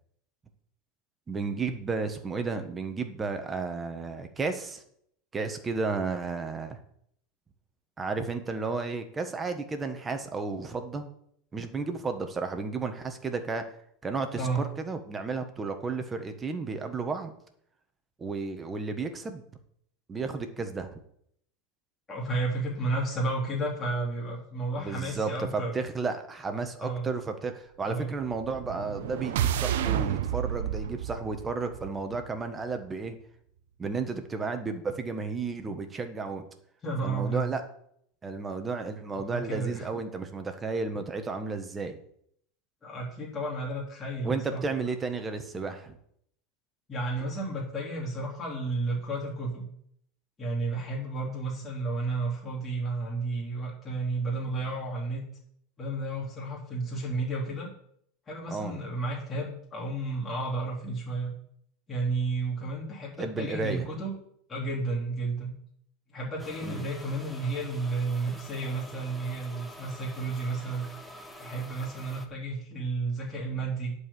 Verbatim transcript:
بنجيب اسمه ايه ده، بنجيب آه كاس، كاس كده، آه عارف انت اللي هو ايه، كاس عادي كده نحاس او فضة. مش بنجيبه فضة بصراحة، بنجيبه نحاس كده ك كنوع تذكار اه. كده، وبنعملها بطولة، كل فرقتين بيقابلوا بعض، و... واللي بيكسب بياخد الكاس ده. فهي فكرة منافسة بقى وكده، فبيبقى الموضوع حماسي بالظبط، أكتر. فبتخلق حماس اه. اكتر، فبت... وعلى فكرة اه. الموضوع بقى ده بيجيب صاحبه يتفرج، ده يجيب صاحبه يتفرج، فالموضوع كمان قلب بايه، بان انت تبقى قاعد بيبقى فيه جماهير وبتشجع و... يا نهار فالموضوع أبيض. لا، الموضوع الموضوع الموضوع جامد. لذيذ قوي، انت مش متخيل متعته عاملة ازاي. أكيد طبعا قادر أتخيل وانت بتعمل ايه بصراحة. تاني غير السباحة؟ يعني مثلا بتجه بصراحة لقراءة الكتب. يعني بحب برضو مثلا لو أنا فاضي ما عندي وقت، يعني بدل ما أضيعه على النت، بدل ما أضيعه بصراحة في السوشيال ميديا وكده، بحب مثلا اه، يبقى معايا كتاب أقوم أقعد أقرأ فيه شوية. يعني وكمان بحب تحب أتجه القراية؟ للكتب. آه، جدا جدا. بحب أتجه للقراية كمان اللي هي النفسية مثلا، اللي هي اللي اسمها السيكولوجي مثلا. بحب مثلا إن أنا أتجه للذكاء المادي.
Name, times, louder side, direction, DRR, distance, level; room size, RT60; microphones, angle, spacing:
voice 1, 1.3-4.8 5.3-6.8 8.0-11.1 11.5-13.7 14.0-17.3 18.2-19.4 20.1-21.0 24.8-33.2 33.8-36.5 37.0-37.6 38.2-42.0 44.2-46.0 58.5-58.8 63.2-63.9 66.6-66.8, right 4 dB, 20° right, 7 dB, 1.4 m, -33 dB
voice 2, 22.1-25.7 26.8-27.1 27.8-28.1 36.8-37.5 39.1-39.9 42.8-44.6 46.9-49.7 50.4-55.2 55.8-57.7 58.3-61.3 61.9-64.1 64.5-65.5 66.1-70.9 71.4-74.0, right 2 dB, 20° left, -5 dB, 3.3 m, -32 dB
sound 1, 28.2-32.4, right 10 dB, 80° right, 0.8 m, -31 dB
sound 2, 66.4-72.3, left 1 dB, 5° left, 1.4 m, -47 dB
11.0 x 4.9 x 7.3 m, 0.67 s
supercardioid pair, 120°, 0 cm